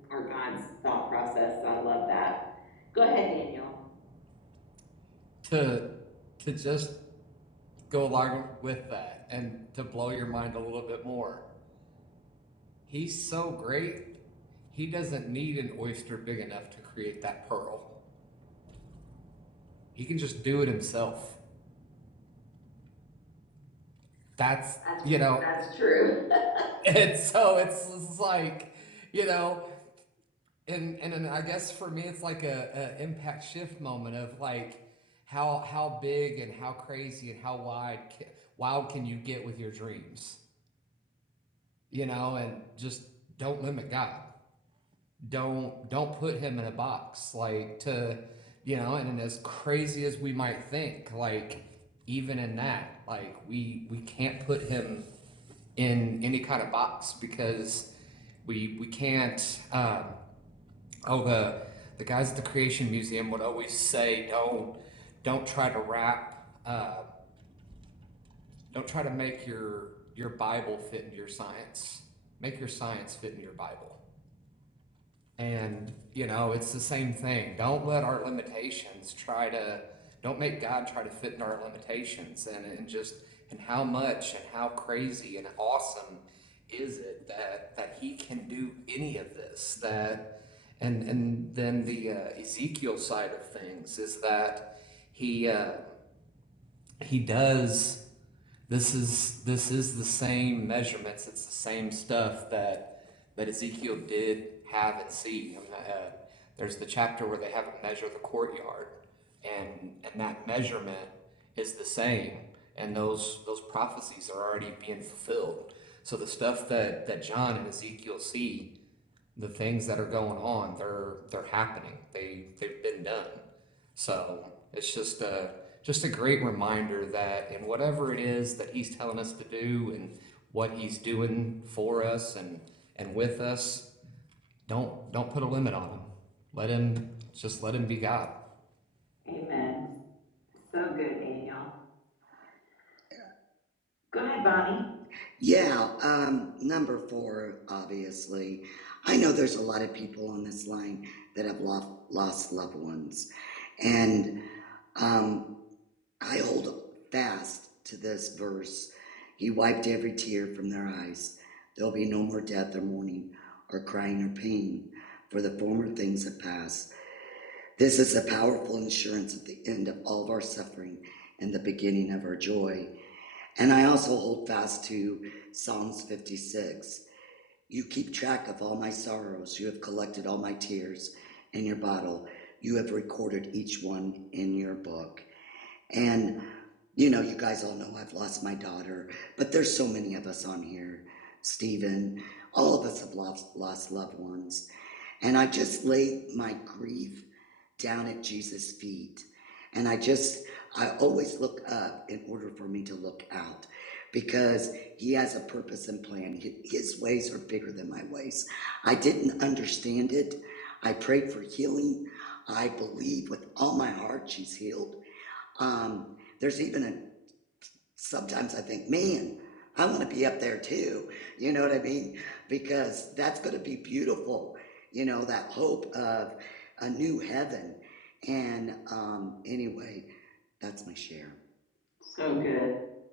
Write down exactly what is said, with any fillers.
are God's thought process, so I love that. Go ahead, Daniel. To, to just go along with that and to blow your mind a little bit more. He's so great, he doesn't need an oyster big enough to create that pearl. He can just do it himself. That's, that's you know. That's true. And so it's, it's like, you know, and, and and I guess for me, it's like a, a impact shift moment of like, how how big and how crazy and how wide wild can you get with your dreams? You know, and just don't limit God. Don't don't put him in a box. Like to, you know, and, and as crazy as we might think, like even in that, like we we can't put him in any kind of box because we we can't. Um, oh, the the guys at the Creation Museum would always say, don't don't try to wrap, uh, don't try to make your your Bible fit into your science. Make your science fit in your Bible. And you know, it's the same thing. Don't let our limitations try to. Don't make God try to fit in our limitations, and, and just and how much and how crazy and awesome is it that that He can do any of this? That and and then the uh, Ezekiel side of things is that he uh, he does this is this is the same measurements. It's the same stuff that that Ezekiel did have and see. I mean, uh, there's the chapter where they have him measure the courtyard. And and that measurement is the same, and those those prophecies are already being fulfilled. So the stuff that, that John and Ezekiel see, the things that are going on, they're they're happening. They they've been done. So it's just a just a great reminder that in whatever it is that He's telling us to do and what He's doing for us and and with us, don't don't put a limit on Him. Let Him just let Him be God. Amen. So good, Daniel. Go ahead, Bonnie. Yeah, um, number four, obviously. I know there's a lot of people on this line that have lost, lost loved ones. And um, I hold fast to this verse. He wiped every tear from their eyes. There'll be no more death or mourning or crying or pain, for the former things have passed. This is a powerful insurance at the end of all of our suffering and the beginning of our joy. And I also hold fast to Psalms fifty-six. You keep track of all my sorrows. You have collected all my tears in your bottle. You have recorded each one in your book. And, you know, you guys all know I've lost my daughter, but there's so many of us on here. Stephen, all of us have lost, lost loved ones. And I just laid my grief down at Jesus' feet. And I just, I always look up in order for me to look out, because He has a purpose and plan. His ways are bigger than my ways. I didn't understand it. I prayed for healing. I believe with all my heart she's healed. Um, there's even a, sometimes I think, man, I want to be up there too. You know what I mean? Because that's going to be beautiful. You know, that hope of a new heaven. And um, anyway, that's my share. So good.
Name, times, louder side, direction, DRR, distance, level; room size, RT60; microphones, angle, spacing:
voice 1, 0.1-0.6 0.8-2.4 2.9-3.7 24.8-25.1 25.4-26.9 139.3-139.8 140.7-141.7 144.1-144.8 232.0-232.7, left 2 dB, 85° left, -1 dB, 4.4 m, -28 dB
voice 2, 5.4-5.9 6.4-6.9 7.8-11.4 12.9-14.0 14.7-18.0 18.6-19.3 20.0-21.4 24.4-24.8 25.0-25.4 26.8-29.8 30.7-34.7 35.3-38.0 38.6-40.4 41.9-43.0 43.4-44.2 45.2-48.2 48.4-51.6 52.1-55.1 55.5-60.2 60.8-67.0 68.7-69.9 70.2-72.0 72.4-73.9 75.4-79.8 80.2-86.2 86.7-90.2 90.6-95.9 97.0-98.0 98.7-102.8 103.4-104.4 104.6-108.9 109.4-111.1 111.6-112.4 112.8-118.6 119.4-123.4 124.0-125.5 125.8-132.6 133.0-134.1 134.7-136.1 136.5-137.0 137.3-138.3, right 3 dB, 30° right, 8 dB, 1.0 m, -32 dB
voice 3, 145.1-155.4 156.2-156.8 157.1-157.6 157.8-177.4 177.7-186.7 187.0-197.1 197.8-199.1 199.4-217.0 218.0-230.2 230.6-231.4, right 3 dB, 60° right, 9 dB, 0.8 m, -31 dB
9.3 x 9.0 x 9.9 m, 0.88 s
head